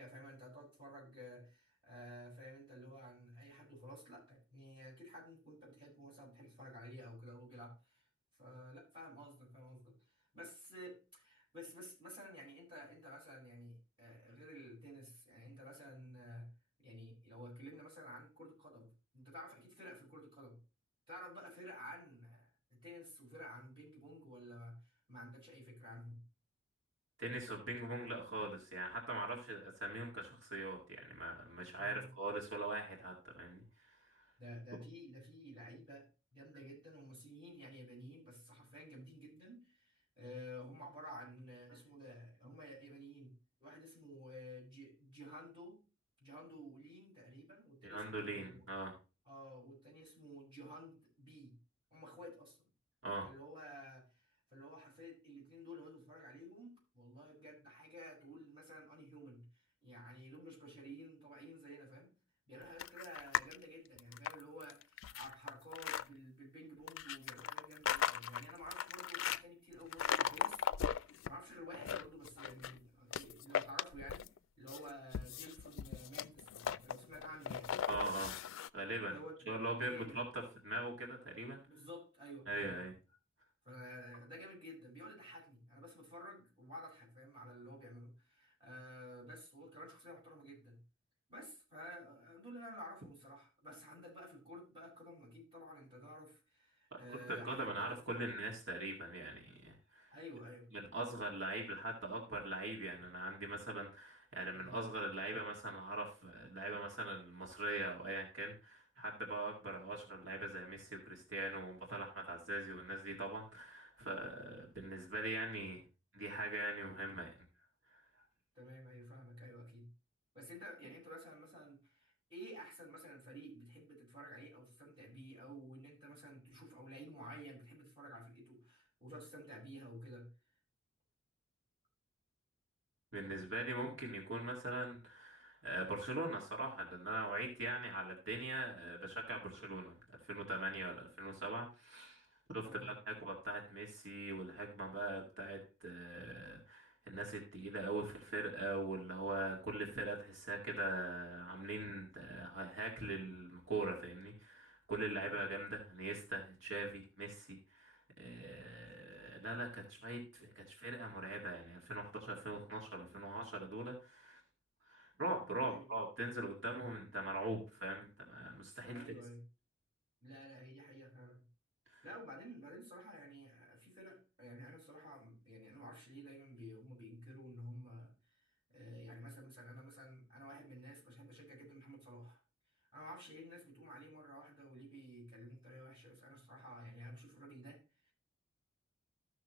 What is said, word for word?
فاهم أنت هتقعد تتفرج آه، فاهم انت اللي هو عن اي حد وخلاص، لا يعني اكيد حد ممكن انت بتحبه مثلا بتحب تتفرج عليه او كده وهو بيلعب. فلا فاهم قصدك فاهم قصدك بس بس بس مثلا يعني انت انت مثلا يعني آه، غير التنس يعني انت مثلا آه، يعني لو اتكلمنا مثلا عن كرة القدم، انت تعرف اكيد فرق في كرة القدم. تعرف بقى فرق عن التنس وفرق عن بينج بونج، ولا ما عندكش اي فكرة عنهم؟ تنس والبينج بونج لا خالص يعني، حتى ما اعرفش اساميهم كشخصيات يعني، ما مش عارف اه خالص ولا واحد حتى فاهمني. ده ده في ده في لعيبه جامده جدا، هم صينيين يعني يابانيين بس حرفيا جامدين جدا. آه، هم عباره عن آه، اسمه ده، هم يابانيين. واحد اسمه آه، جي- جيهاندو جيهاندو لين تقريبا، والتاني اسمه اندولين اه. اه والتاني اسمه جيهاند بي. هم اخوات اصلا. فاللي اه هو فاللي هو حرفيا الاثنين دول لو تتفرج عليهم والله بجد حاجه تقول مثلا اني هيومن. يعني دول مش بشريين طبيعيين زينا، فاهم؟ بيعملوا حاجات كده جامده جدا يعني، فاهم اللي هو ع- حركات بال- بالبينج بونج، وبيعملوا حاجات جامده جدا يعني. انا ما اعرفش برضه حد تاني كتير قوي برضه في التنس. ما اعرفش غير واحد برضه بس يعني، لو تعرفه يعني، اللي هو جيلسون مانتس، لو لو سمعت عنه يعني. اه اه غالبا دوت شو اللي هو بيربط جامد. رابطة في دماغه كده تقريبا. بالظبط، ايوه ايوه هو ده. ايوه. فده جامد جدا، بيقعد يضحكني انا بس بتفرج وبقعد اضحك، فاهم على اللي هو بيعمله. آه بس هو كمان شخصيه محترمه جدا. بس فدول اللي انا اعرفهم الصراحه. بس عندك بقى في الكوره بقى القدم، اكيد طبعا انت تعرف لا، كرة آه القدم انا عارف كل عن الناس تقريبا يعني، ايوه ايوه. من اصغر لعيب لحد اكبر لعيب يعني. انا عندي مثلا يعني من مم. اصغر اللعيبه مثلا اعرف اللعيبه مثلا المصريه او ايا كان، لحد بقى اكبر او اشهر لعيبه زي ميسي وكريستيانو وبطل احمد عزازي والناس دي طبعا. فبالنسبه لي يعني دي حاجه يعني مهمه يعني. تمام، ايوه فاهمك، ايوه اكيد. بس انت يعني انت مثلا مثلا ايه احسن مثلا فريق بتحب تتفرج عليه او تستمتع بيه، او ان انت مثلا تشوف او لعيب معين بتحب تتفرج على فرقته وتقعد تستمتع بيها وكده؟ بالنسبه لي ممكن يكون مثلا آه، برشلونه الصراحه، لان انا وعيت يعني على الدنيا آه، بشجع برشلونه ألفين وثمانية ولا ألفين وسبعة. شفت بقى اه الحقبة بتاعت ميسي والحقبة بقى بتاعت آه، الناس التقيلة أوي في الفرقة، واللي هو كل الفرقة تحسها كده عاملين آه، هاك للكورة فاهمني. كل اللعيبة جامدة، نيستا تشافي ميسي. آه، لا لا كانت شوية، كانت فرقة مرعبة يعني ألفين وحداشر ألفين واتناشر ألفين وعشرة دول رعب رعب ايوه رعب، تنزل قدامهم انت مرعوب فاهم، انت مستحيل ايوه تكسب. ايوه. لا لا، هي دي حقيقة فعلا. لا وبعدين بعدين الصراحة يعني في فرق، يعني أنا الصراحة يعني أنا ما أعرفش ليه دايما بي هم بينكروا إن هم آه، يعني مثلا مثلا أنا مثلا أنا واحد من الناس بحب أشجع جدا محمد صلاح. أنا ما أعرفش ليه الناس بتقوم عليه مرة واحدة وليه بيكلموه بطريقة وحشة. بس أنا الصراحة يعني أنا بشوف الراجل ده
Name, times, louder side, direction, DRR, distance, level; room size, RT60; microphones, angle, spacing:
voice 1, 0.0-8.1 8.4-16.5 16.8-20.6 21.1-26.2 31.8-32.1 34.4-45.8 46.2-48.6 49.3-51.6 51.9-52.7 53.2-62.1 62.5-70.6 71.0-74.3 74.6-77.7 79.1-80.2 81.7-82.8 83.6-90.8 91.3-98.3 100.1-100.7 104.5-104.8 118.5-119.9 120.3-130.3 142.6-142.9 155.2-155.4 165.7-165.9 168.9-169.4 170.2-171.4 172.0-178.5 178.7-182.4 182.9-188.1, equal, 25° right, -3 dB, 5.2 m, -53 dB
voice 2, 27.2-34.2 47.8-48.9 53.0-53.3 77.9-78.3 78.7-79.2 79.5-81.6 82.5-82.9 97.1-100.1 100.7-115.8 116.1-117.3 117.9-118.0 133.1-142.3 142.5-164.4 164.9-169.0 171.9-172.0, right 2 dB, 75° right, -1 dB, 2.1 m, -42 dB
sound 1, 62.8-63.6 64.0-66.0 66.9-69.4 69.9-71.3 71.7-72.8 73.1-74.4 74.7-78.7, left 9 dB, 90° left, 0.4 m, -38 dB
14.0 x 6.4 x 3.0 m, 0.31 s
head